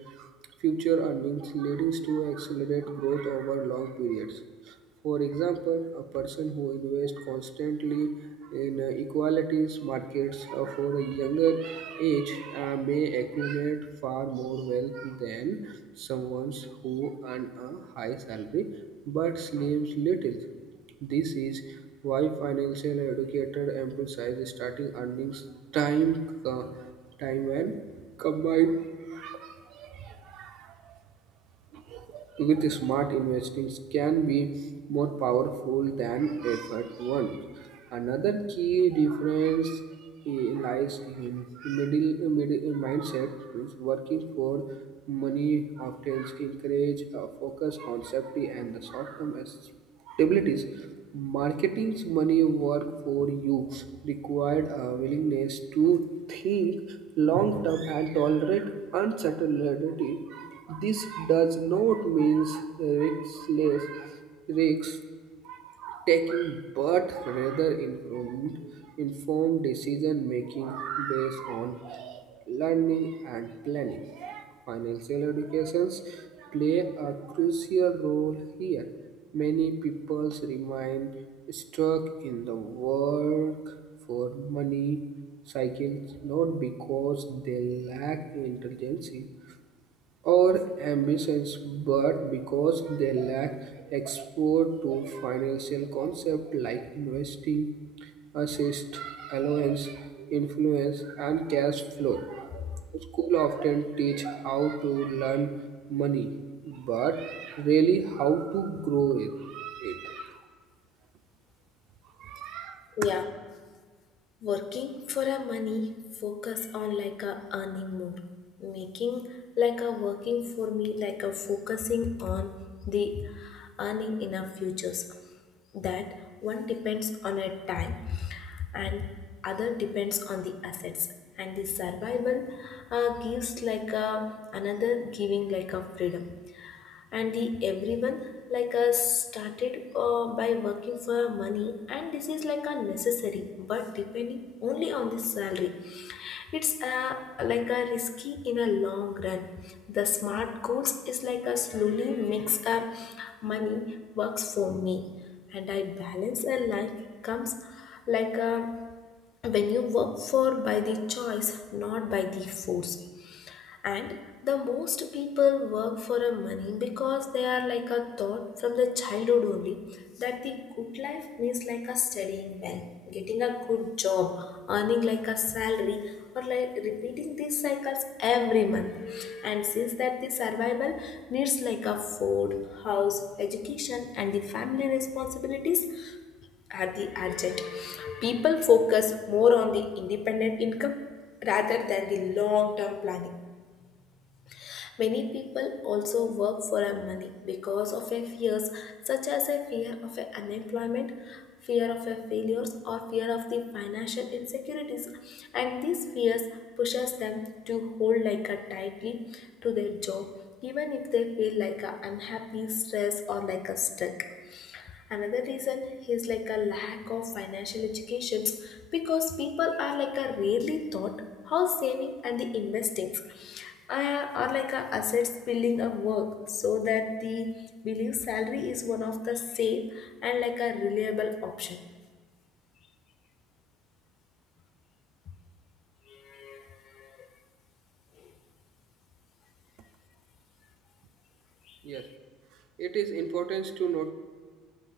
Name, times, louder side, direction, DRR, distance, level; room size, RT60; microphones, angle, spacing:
voice 1, 0.6-4.4 4.7-4.8 5.0-8.1 8.4-18.7 19.1-20.4 21.0-21.8 22.0-25.4 25.7-26.2 26.4-26.7 27.2-27.7 28.2-30.9 31.7-39.8 40.3-44.6 45.1-49.5 50.1-50.9 51.1-56.0 56.3-64.2 64.5-65.0 65.4-78.9 79.3-81.1 81.5-83.7 84.1-85.0 85.5-89.3 90.2-97.7 98.0-102.6 103.1-105.5 105.9-106.3 106.6-110.4 112.2-112.8 241.8-242.0 242.8-244.1, right 8 dB, 65° right, 9 dB, 0.5 m, -29 dB
voice 2, 113.0-113.3 114.4-118.2 118.6-122.6 122.8-125.1 125.7-126.1 126.4-129.1 129.4-131.1 131.4-155.1 155.5-158.7 159.4-186.2 186.7-191.0 191.4-193.4 194.5-210.3 210.6-227.5 227.8-231.8 236.1-237.3 238.2-238.3 241.7-242.1, left 7 dB, 50° left, 10 dB, 0.5 m, -30 dB
9.7 x 5.3 x 4.0 m, 1.5 s
cardioid pair, 135°, 0 cm